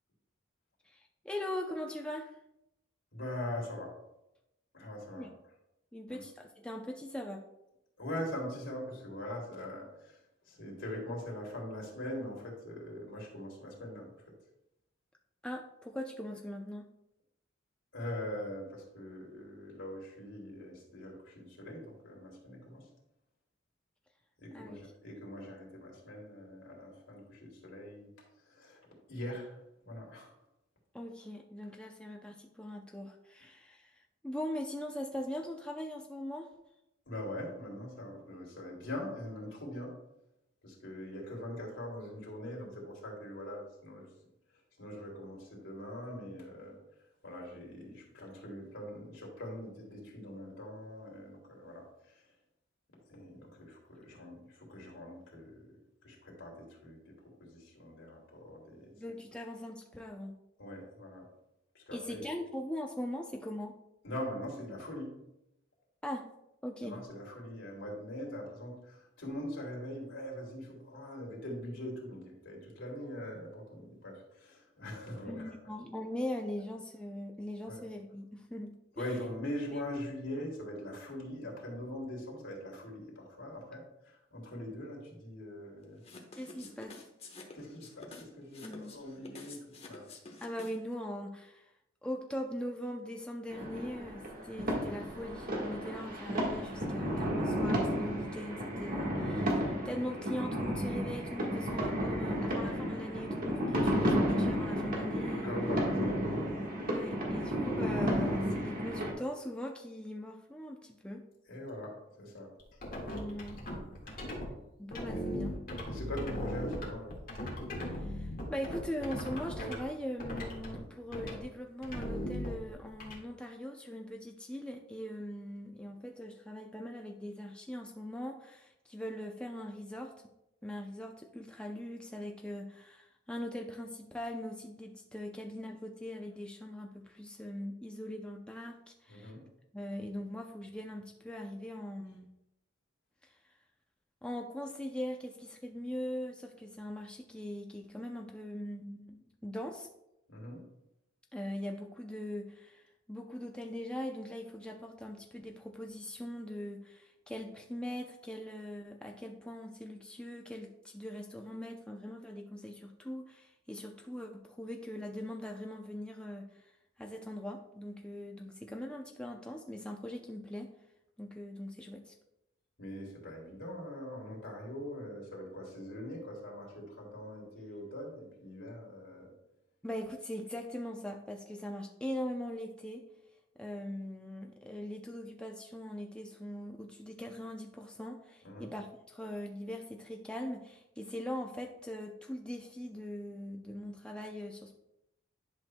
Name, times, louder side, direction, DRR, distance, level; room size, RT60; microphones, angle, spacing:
voice 1, 0.9-2.3 5.1-5.3 5.9-7.4 15.4-16.9 24.5-24.8 30.9-36.5 54.0-54.1 59.0-60.4 61.9-63.8 66.0-66.3 66.6-67.0 75.3-79.1 86.4-87.0 88.6-89.0 90.4-91.7 92.0-105.5 106.9-111.2 113.1-113.6 114.8-115.5 117.7-130.1 130.6-139.3 139.7-142.3 143.2-143.4 144.2-149.9 151.3-166.7 167.0-170.7 171.2-172.1 179.8-183.1 183.6-194.8, left 1 dB, 5° left, 1 dB, 0.4 m, -41 dB
voice 2, 3.1-3.9 4.7-5.3 6.1-6.2 8.0-10.1 10.5-14.1 17.9-22.9 24.4-28.1 28.5-28.8 29.1-29.5 29.8-30.3 37.1-39.9 40.6-44.1 44.8-46.8 47.2-51.8 53.1-55.5 56.0-57.1 57.4-58.9 60.6-61.3 61.7-62.2 64.0-65.1 66.8-75.5 77.7-77.8 79.0-86.0 86.6-86.7 87.5-90.0 105.4-106.6 111.5-112.5 114.0-114.2 115.1-115.2 115.9-117.1 139.1-139.4 150.3-150.6 172.8-179.3 188.4-188.7, left 1 dB, 70° left, -2 dB, 2.5 m, -42 dB
sound 1, 86.0-90.9, left 3 dB, 30° left, 1.1 m, -50 dB
sound 2, 93.5-109.1, equal, 45° right, 1.4 m, -32 dB
sound 3, 112.6-114.5 114.9-119.8 120.2-120.8 121.1-121.4 121.8-123.1, equal, 45° left, 1.8 m, -38 dB
10.5 x 6.0 x 2.2 m, 0.86 s
head